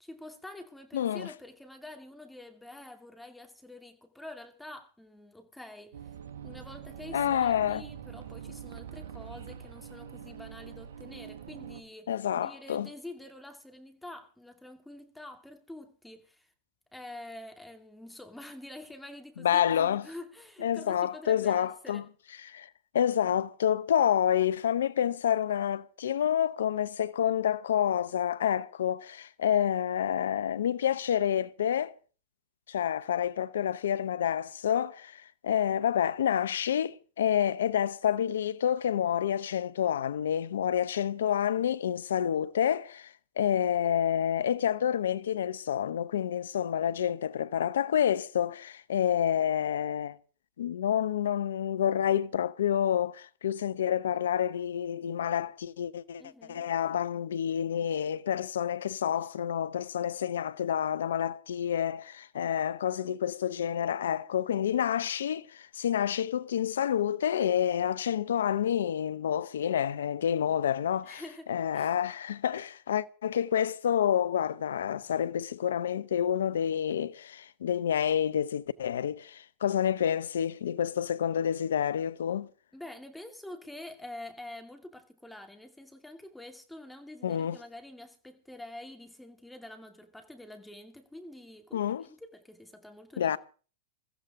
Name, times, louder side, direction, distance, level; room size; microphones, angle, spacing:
voice 1, 0.0-6.0 6.4-12.1 12.4-16.5 16.9-22.1 56.2-56.7 71.0-71.9 82.7-93.4, left 1 dB, 5° left, 2.3 m, -47 dB
voice 2, 0.9-1.3 7.1-7.8 12.1-12.9 19.4-20.0 20.6-22.0 22.4-31.9 32.7-50.2 50.6-56.2 56.5-71.2 71.5-82.5 87.2-87.6 91.7-92.1 93.2-93.4, left 9 dB, 75° left, 0.7 m, -28 dB
sound 1, 5.9-11.8, right 9 dB, 70° right, 1.7 m, -44 dB
21.5 x 15.0 x 3.7 m
hypercardioid pair, 105°, 0 cm